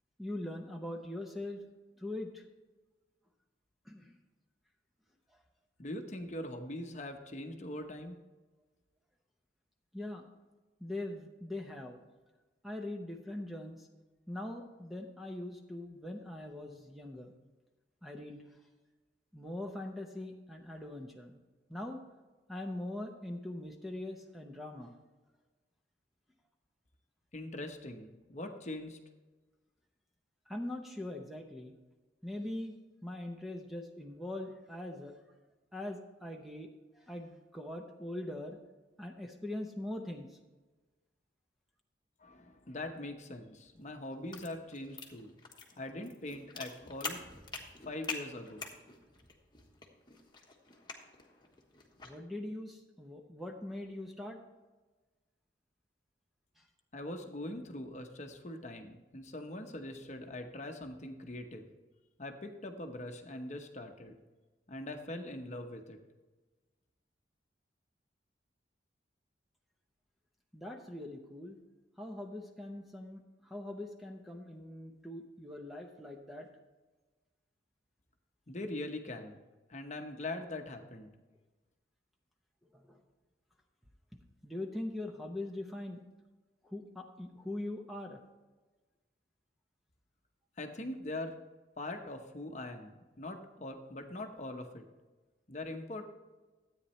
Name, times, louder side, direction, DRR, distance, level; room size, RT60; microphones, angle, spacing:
voice 1, 0.2-1.6 2.0-2.4 3.9-4.2 9.9-10.2 10.8-12.0 12.6-13.9 14.3-17.3 18.0-18.4 19.3-21.3 21.7-22.0 22.5-24.9 30.5-31.8 32.2-35.2 35.7-36.7 36.9-38.6 39.0-40.4 52.0-54.4 56.6-56.7 70.5-71.6 72.0-76.5 82.7-83.0 84.4-86.0 86.6-88.2, left 1 dB, ahead, 2 dB, 0.8 m, -42 dB
voice 2, 5.8-8.2 27.3-29.0 42.2-45.4 45.8-47.2 47.9-48.6 56.9-61.7 62.2-64.2 64.7-66.0 78.5-79.4 79.7-81.1 90.6-91.4 91.8-92.9 93.2-94.8 95.5-96.1, left 1 dB, 40° left, 5 dB, 0.9 m, -42 dB
sound 1, 43.8-52.2, left 4 dB, 25° left, 1.3 m, -46 dB
13.0 x 9.0 x 3.2 m, 1.2 s
head